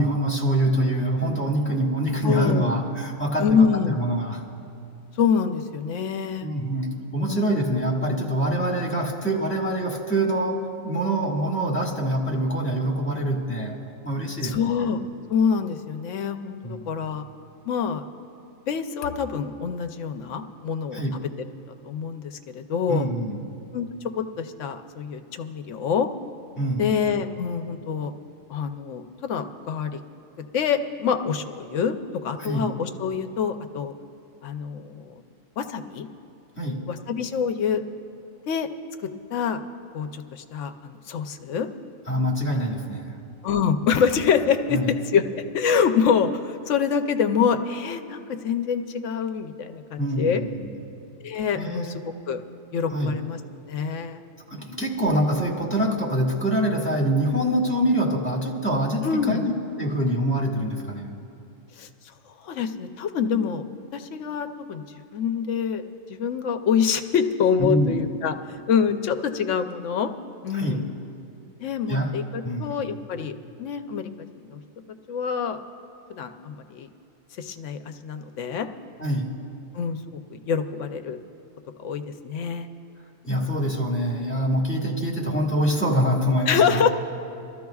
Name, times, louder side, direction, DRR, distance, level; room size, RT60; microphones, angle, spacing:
voice 1, 0.0-4.4 6.4-13.8 14.0-14.5 16.6-16.8 20.9-21.2 22.9-23.4 26.6-26.9 32.4-32.7 36.6-36.8 42.1-43.1 44.7-44.9 50.0-50.7 51.5-51.9 52.9-53.1 54.5-59.4 59.8-61.1 67.6-68.0 70.5-70.8 71.9-72.1 72.4-72.8 79.0-79.3 83.2-86.8, right 1 dB, 10° left, -3 dB, 1.6 m, -25 dB
voice 2, 2.2-2.7 3.4-4.0 5.2-6.5 7.3-7.6 14.4-15.0 15.3-17.2 17.7-18.0 18.7-21.0 21.4-21.5 21.8-23.1 23.7-23.9 24.4-26.1 26.8-28.1 28.5-30.0 30.5-31.9 32.2-33.9 34.4-35.1 35.6-36.1 36.9-37.8 38.5-38.7 39.3-39.6 39.9-41.7 43.4-50.4 51.2-51.9 52.3-52.4 52.7-53.4 53.7-54.2 59.0-59.4 61.8-61.9 62.4-63.7 63.9-64.8 65.1-65.8 66.1-68.3 68.7-70.1 70.4-70.9 71.6-74.1 74.4-74.6 75.1-75.6 76.1-76.9 77.4-78.7 79.7-81.2 81.8-82.7 86.5-86.9, left 6 dB, 70° left, 8 dB, 1.0 m, -25 dB
25.5 x 13.5 x 2.3 m, 2.7 s
omnidirectional pair, 1.4 m